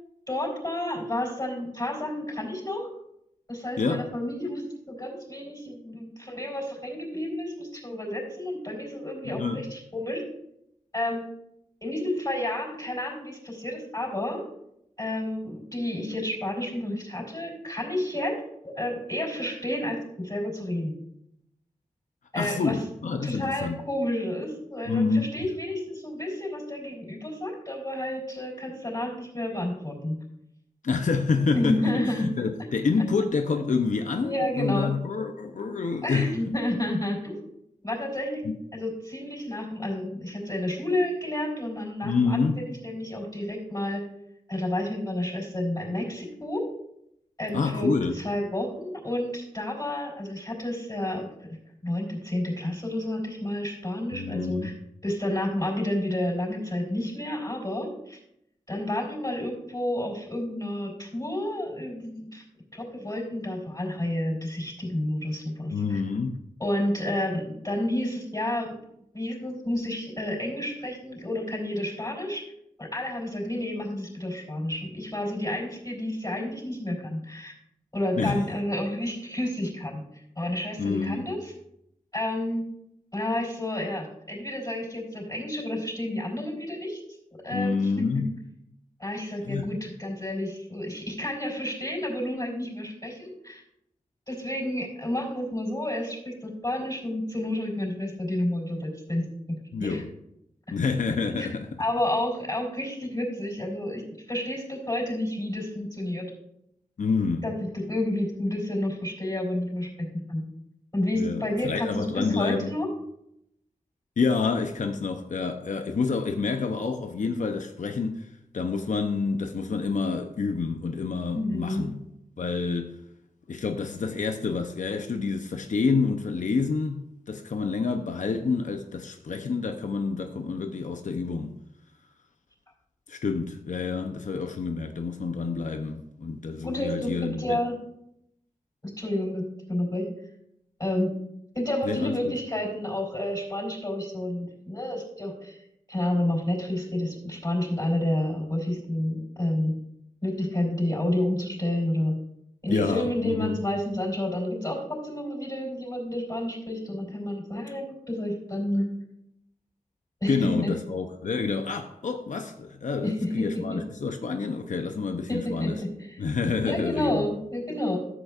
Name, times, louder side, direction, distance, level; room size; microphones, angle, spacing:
voice 1, 0.3-2.9 3.5-10.2 10.9-11.2 11.8-14.4 15.0-18.4 18.6-20.9 22.3-22.8 23.2-30.2 31.5-32.3 34.2-34.9 36.0-37.4 37.8-38.4 38.7-44.0 44.5-46.6 47.4-51.6 51.8-54.7 55.0-58.2 58.7-62.4 62.7-66.0 66.6-68.8 69.1-72.4 72.8-77.5 77.9-80.0 80.4-81.5 82.1-82.7 83.1-87.0 87.4-88.1 89.0-93.6 94.3-99.2 99.8-100.0 101.4-101.5 101.8-104.0 104.3-106.3 107.4-110.4 110.9-112.9 121.3-121.9 136.6-137.8 138.8-140.1 140.8-141.1 141.5-145.6 145.9-149.7 150.2-152.1 152.6-158.9 160.2-160.7 163.0-163.8 165.3-166.2 166.6-168.0, left 1 dB, 25° left, 4.1 m, -30 dB
voice 2, 3.8-4.1 9.2-9.7 22.4-23.8 24.9-25.3 30.8-36.3 38.4-38.5 42.0-42.6 47.5-48.2 54.1-54.7 65.7-66.4 78.2-78.4 80.8-81.3 87.5-88.3 89.4-89.7 99.7-100.1 100.7-101.7 107.0-107.5 111.2-112.7 114.2-118.3 118.5-122.0 122.4-123.0 123.5-131.5 133.1-137.6 141.8-142.2 152.7-153.6 160.3-165.8 166.2-167.3, left 4 dB, 65° left, 0.7 m, -28 dB
14.0 x 8.1 x 2.5 m
wide cardioid pair, 95°, 14 cm